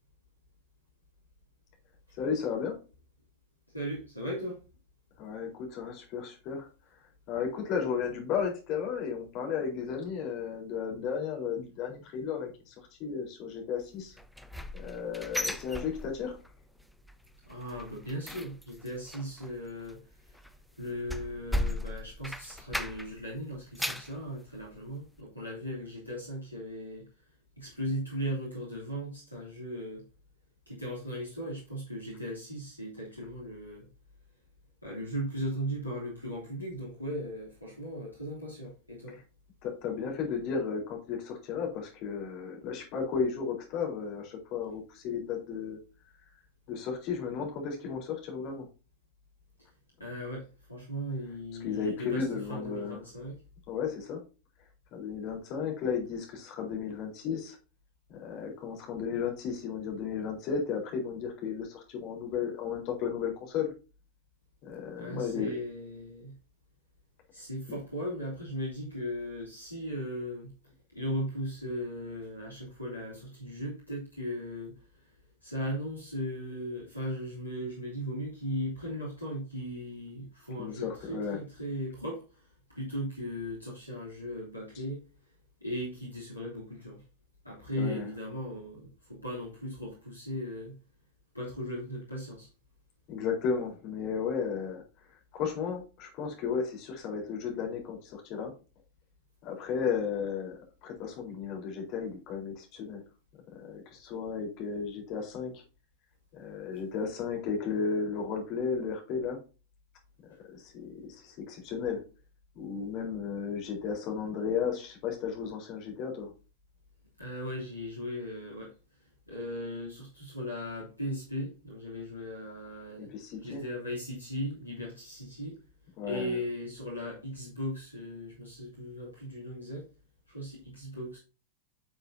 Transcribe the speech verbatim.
Salut, ça va bien? Salut, ça va et toi? Ouais, écoute, ça va super, super. Alors écoute, là, je reviens du bar, et cetera. Et on parlait avec des amis euh, de la dernière, euh, du dernier trailer là, qui est sorti euh, sur G T A six. Euh, c'est un jeu qui t'attire? Ah, bah, bien sûr, G T A six, euh, le, bah, je pense que ce sera le jeu de l'année lorsqu'il sortira, hein, très largement. Donc on l'a vu avec G T A cinq qui avait explosé tous les records de vente. C'était un jeu euh, qui était rentré dans l'histoire et je pense que G T A six est actuellement le, bah, le jeu le plus attendu par le plus grand public. Donc ouais, euh, franchement, euh, très impatient. Et toi? T'as, t'as bien fait de dire euh, quand il sortira, parce que euh, là, je sais pas à quoi ils jouent Rockstar, euh, à chaque fois à repousser les dates de, de sortie. Je me demande quand est-ce qu'ils vont le sortir vraiment. Euh, ouais, franchement, Parce qu'ils il avaient était prévu de le passé fin vendre. euh, deux mille vingt-cinq. Ouais, c'est ça. Fin deux mille vingt-cinq. Là, ils disent que ce sera deux mille vingt-six. Euh, quand on sera en deux mille vingt-six, ils vont dire deux mille vingt-sept. Et après, ils vont dire qu'ils le sortiront en, nouvelle, en même temps que la nouvelle console. Euh, Ouais, moi, les- c'est c'est fort probable, mais après je me dis que si euh, il repousse euh, à chaque fois la sortie du jeu, peut-être que ça annonce. euh, Enfin, je, je me, je me dis vaut mieux qu'ils prennent leur temps et qu'ils font un ils jeu sortent, très ouais. très très propre plutôt que de sortir un jeu bâclé et qui décevrait beaucoup de gens. Après, Ouais. évidemment, euh, faut pas non plus trop repousser, euh, pas trop jouer avec notre patience. Exactement. Mais ouais, euh, franchement, je pense que ouais, c'est sûr que ça va être le jeu de l'année quand il sortira. Après, euh, après de toute façon, l'univers de G T A, il est quand même exceptionnel. Euh, que ce soit avec euh, G T A cinq, euh, G T A cinq avec le, le roleplay, le R P là, euh, c'est c'est- c'est exceptionnel. Ou même euh, G T A San Andreas, je sais pas si t'as joué aux anciens G T A toi. Euh, ouais, j'y ai joué, euh, ouais. Euh, surtout sur la P S P. Donc j'avais joué à Et puis City, G T A Vice City, Liberty City. ouais. Et sur la Xbox, euh, je me souviens plus du nom exact. Je crois que c'est Xbox.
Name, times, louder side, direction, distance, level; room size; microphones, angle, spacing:
voice 1, 2.1-2.8 5.2-7.0 7.3-14.2 14.7-16.4 39.6-45.8 46.7-48.7 51.6-53.0 53.7-54.2 54.9-57.6 58.1-63.7 64.6-65.5 67.7-67.8 80.6-81.4 87.7-88.1 93.1-94.8 95.1-98.5 99.4-103.0 103.5-105.6 106.3-109.4 110.5-112.0 112.6-116.3 123.0-123.6 126.0-126.4, left 6 dB, 40° left, 4.0 m, -34 dB
voice 2, 3.7-4.6 17.5-20.4 20.8-27.2 27.6-30.1 30.7-33.9 34.8-39.2 49.6-49.7 50.0-53.4 65.0-66.4 67.3-70.5 70.9-75.1 75.4-85.3 85.6-87.0 87.4-90.8 91.3-92.5 117.2-123.1 123.4-125.6 126.0-129.9 130.3-131.2, equal, 85° left, 3.1 m, -37 dB
sound 1, 14.2-16.5 16.8-17.1 17.4-23.2 23.6-24.2 24.7-24.8 25.2-25.3, left 1 dB, ahead, 0.8 m, -36 dB
11.0 x 6.7 x 2.7 m
figure-of-eight pair, 90°, 0 cm